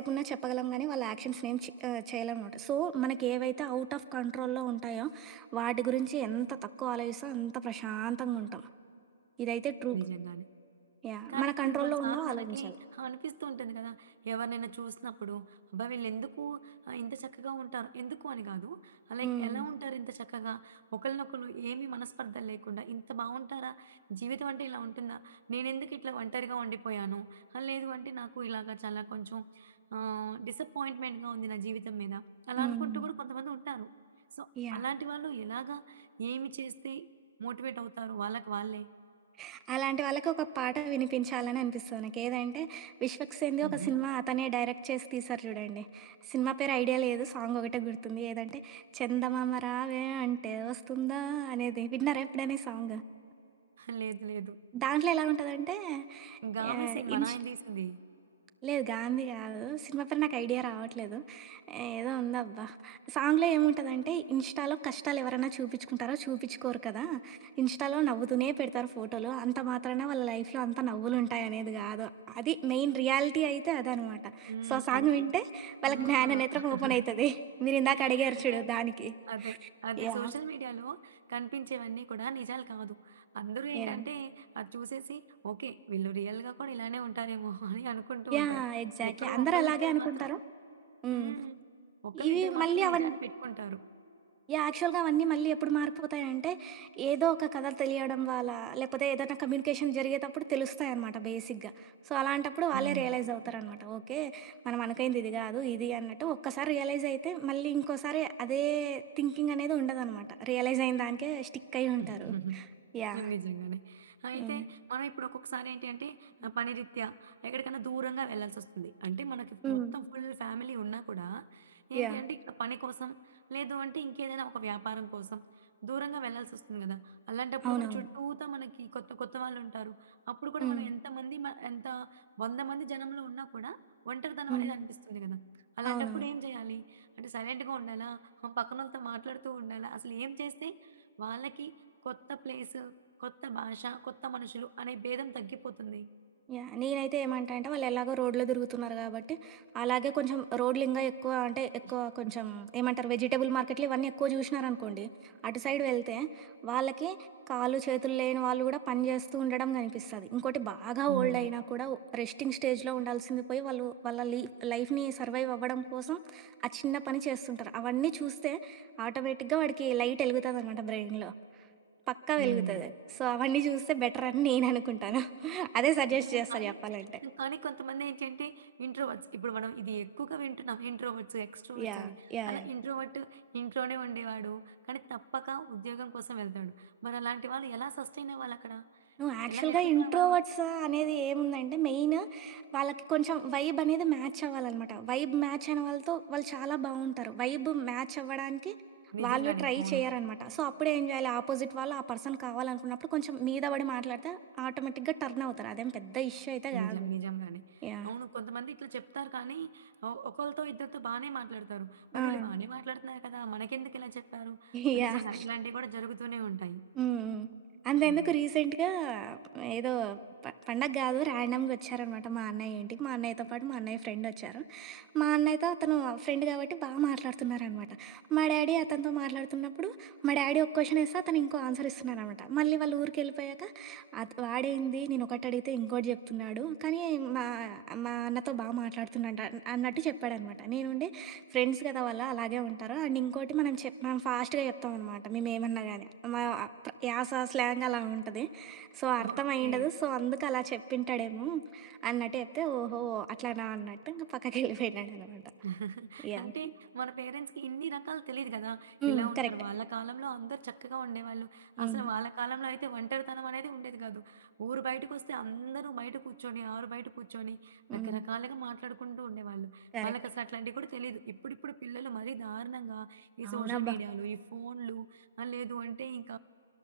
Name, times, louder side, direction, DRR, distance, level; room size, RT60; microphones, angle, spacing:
voice 1, 0.0-8.6 9.4-10.0 11.0-12.7 19.2-19.7 32.6-33.1 34.6-34.8 39.4-53.0 54.7-57.3 58.6-79.1 79.4-79.6 80.0-80.3 83.7-84.1 88.3-90.4 91.0-91.4 92.1-93.1 94.5-112.6 112.9-113.3 114.3-114.7 119.6-119.9 121.9-122.2 127.6-128.1 130.6-130.9 134.5-134.7 135.8-136.3 146.5-171.3 172.1-172.9 173.2-177.1 181.8-182.7 189.2-198.7 199.2-207.1 207.8-208.1 212.1-212.5 214.7-215.4 217.0-217.5 217.8-246.7 247.0-255.4 256.2-256.7 259.0-259.5 261.8-262.1 267.9-268.2 269.9-270.1 273.4-273.9, right 11 dB, 20° right, 10 dB, 0.6 m, -32 dB
voice 2, 9.9-10.5 11.3-33.9 34.4-37.1 37.4-38.9 43.6-44.0 53.8-54.6 56.4-58.0 74.5-75.2 75.8-77.0 78.0-78.2 78.5-78.7 79.3-88.6 89.0-90.3 91.1-91.5 92.0-93.8 102.7-103.1 112.0-112.6 113.1-123.2 123.5-125.4 125.8-133.8 134.0-135.4 135.8-140.9 141.2-141.7 142.0-142.9 143.2-146.1 151.8-151.9 152.2-152.4 161.1-161.5 172.4-172.8 176.2-176.8 177.2-182.2 182.5-188.8 189.4-190.4 199.1-200.0 206.7-216.8 218.0-218.3 249.2-249.9 255.6-276.4, right 8 dB, 55° right, 15 dB, 0.6 m, -38 dB
25.0 x 23.5 x 6.8 m, 3.0 s
hypercardioid pair, 150°, 0 cm